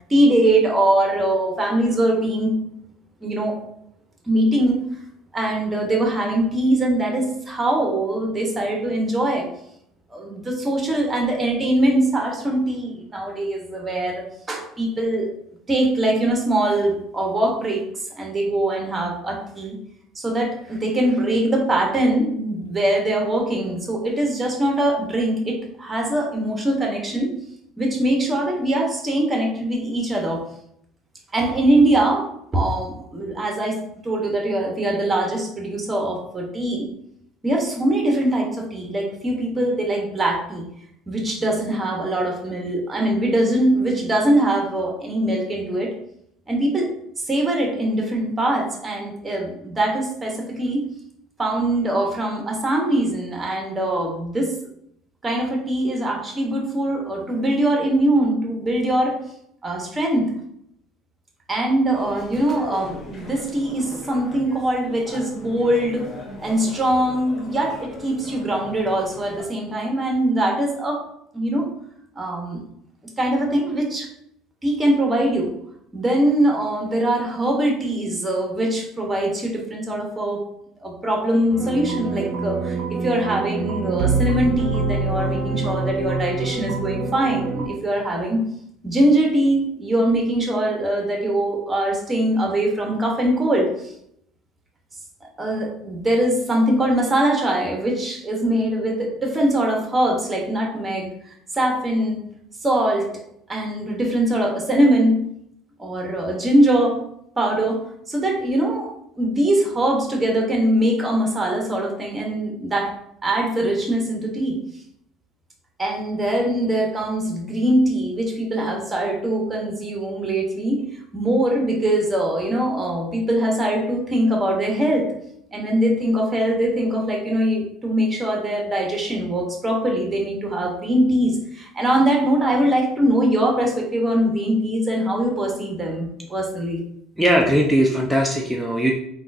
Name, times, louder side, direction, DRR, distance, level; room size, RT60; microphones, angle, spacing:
voice 1, 0.0-2.5 3.2-3.5 4.3-4.9 5.3-9.5 10.1-15.3 15.7-19.8 20.1-27.3 27.8-30.4 31.3-32.3 32.5-36.9 37.4-40.6 41.1-45.9 46.5-46.9 47.3-50.9 51.4-54.5 55.2-59.2 59.6-60.3 61.5-66.1 66.4-71.0 71.3-71.7 72.2-72.6 73.2-74.1 74.6-75.5 75.9-80.4 80.8-88.4 88.8-93.9 95.4-102.2 102.6-103.1 103.5-105.3 105.8-107.0 107.4-108.9 109.2-112.9 113.2-114.6 115.8-120.8 121.1-125.1 125.5-136.8, right 1 dB, 20° right, 1 dB, 1.0 m, -22 dB
sound 1, 61.9-69.5, left 2 dB, 35° left, 0.8 m, -39 dB
sound 2, 81.5-87.7, right 3 dB, 60° right, 0.5 m, -25 dB
voice 2, 137.2-138.9, equal, ahead, -1 dB, 0.5 m, -19 dB
3.6 x 2.3 x 2.5 m, 0.73 s
supercardioid pair, 80°, 0 cm